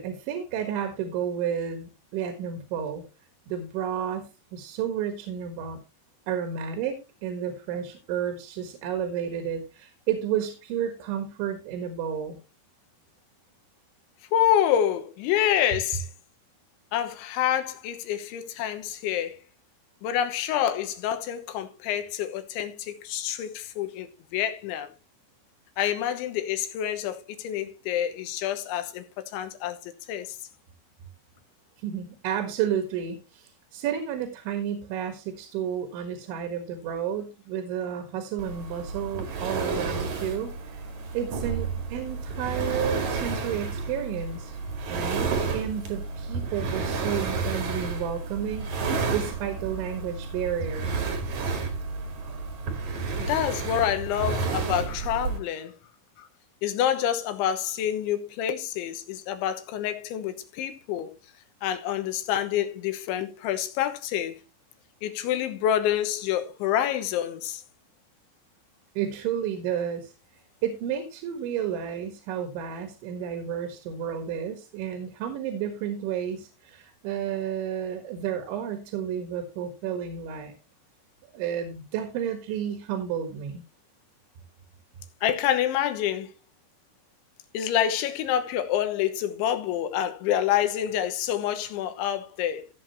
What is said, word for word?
I think I'd have to go with Vietnam pho. The broth was so rich and aro- aromatic, and the fresh herbs just elevated it. It was pure comfort in a bowl. Phew, yes, I've had it a few times here, but I'm sure it's nothing compared to authentic street food in Vietnam. I imagine the experience of eating it there is just as important as the taste. Absolutely. Sitting on a tiny plastic stool on the side of the road with the hustle and bustle all around you, it's an entire sensory experience, right? And the people were so incredibly welcoming despite the language barrier. That's what I love about traveling. It's not just about seeing new places, it's about connecting with people and understanding different perspectives. It really broadens your horizons. It truly does. It makes you realize how vast and diverse the world is and how many different ways uh, there are to live a fulfilling life. It definitely humbled me. I can imagine. It's like shaking up your own little bubble and realizing there is so much more out there.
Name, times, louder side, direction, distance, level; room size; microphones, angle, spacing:
voice 1, 0.0-3.1 3.5-5.8 6.3-12.4 31.8-40.8 41.1-44.6 44.9-51.0 69.0-70.1 70.6-80.6 81.3-83.6, right 9 dB, 75° right, 3.9 m, -31 dB
voice 2, 14.3-16.1 16.9-19.4 20.0-24.9 25.8-29.8 30.1-30.4 53.2-55.7 56.2-56.3 56.6-61.1 61.6-64.4 65.0-67.6 85.2-86.3 87.5-92.7, left 10 dB, 75° left, 3.3 m, -27 dB
sound 1, 38.4-55.4, right 4 dB, 50° right, 2.5 m, -31 dB
16.0 x 7.6 x 3.1 m
omnidirectional pair, 5.7 m